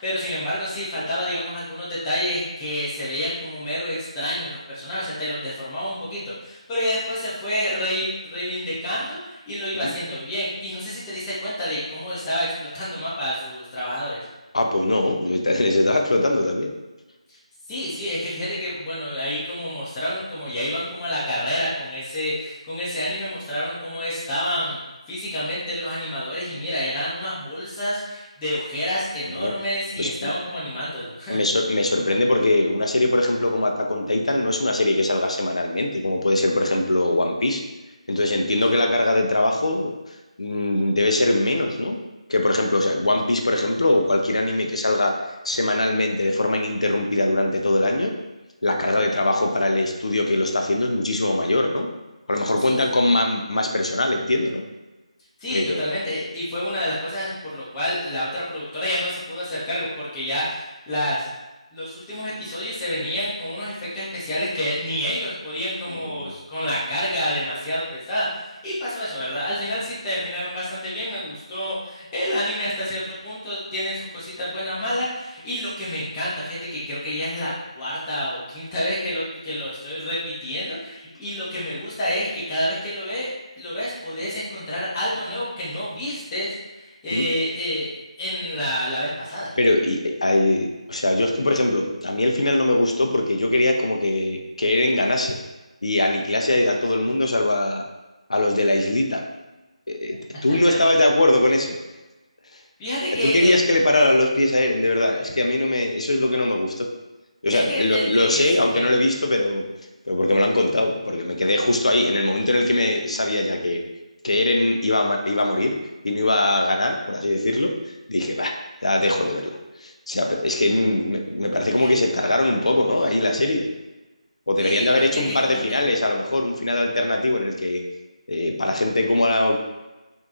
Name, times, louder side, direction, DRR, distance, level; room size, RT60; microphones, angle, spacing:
voice 1, 0.0-14.3 17.7-24.8 25.1-31.4 52.6-52.8 55.4-61.3 61.7-83.3 83.6-89.5 100.0-100.2 100.5-100.8 102.8-103.6 107.5-109.0 121.8-121.9 124.6-125.8, equal, 15° left, -10 dB, 0.6 m, -28 dB
voice 2, 14.5-16.7 29.4-29.5 30.0-30.3 31.3-37.6 38.1-39.9 40.4-42.0 42.3-45.1 45.4-48.1 48.6-51.9 52.3-54.6 55.5-55.8 65.9-66.3 87.1-87.2 89.6-95.4 95.8-97.8 98.3-99.2 99.9-100.2 100.4-101.8 103.2-106.9 107.4-109.6 110.1-113.8 114.2-115.7 116.0-117.7 118.1-118.5 118.8-119.6 119.8-123.6 124.5-127.8 128.3-129.6, left 1 dB, 60° left, 2 dB, 0.5 m, -21 dB
3.6 x 2.3 x 2.7 m, 1.1 s
figure-of-eight pair, 155°, 4 cm